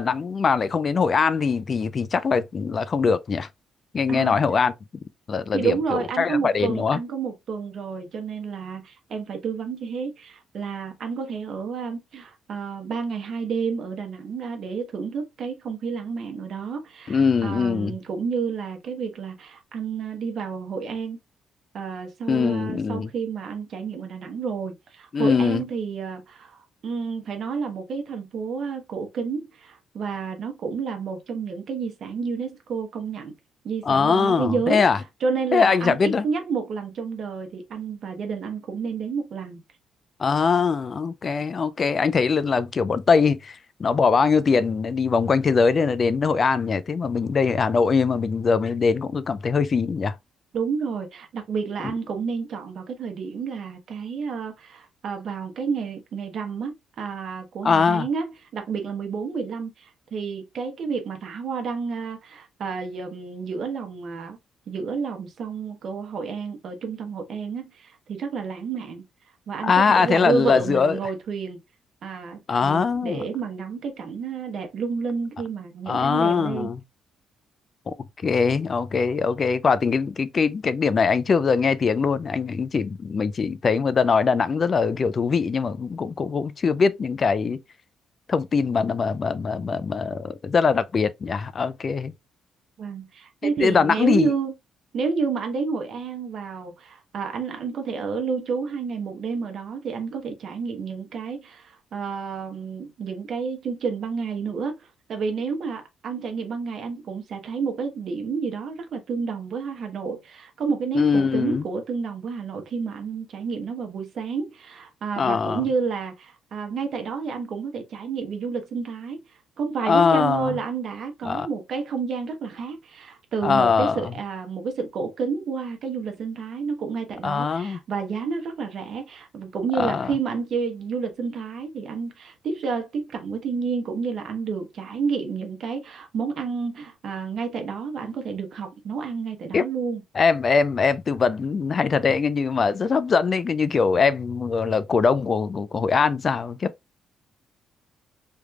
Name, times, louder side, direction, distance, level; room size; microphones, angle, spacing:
voice 1, 0.0-3.5 3.9-4.7 5.3-7.0 17.1-18.0 22.3-23.1 25.1-25.6 33.8-35.0 35.5-36.2 40.2-50.2 57.6-58.1 69.6-71.1 72.5-73.2 75.9-76.8 77.9-78.0 78.2-87.6 88.3-92.1 93.4-94.3 110.9-111.6 115.2-115.6 119.8-120.6 121.2-121.5 123.4-124.1 127.2-127.8 129.8-130.1 139.5-139.6 140.2-146.7, left 5 dB, 40° left, 0.3 m, -22 dB
voice 2, 5.5-21.2 21.7-33.3 33.6-34.8 35.2-39.6 50.5-64.4 64.7-69.0 69.5-71.6 72.0-76.7 92.8-94.5 94.9-119.2 119.6-140.0, right 5 dB, 60° right, 1.0 m, -30 dB
3.3 x 3.1 x 2.3 m
cardioid pair, 90°, 0 cm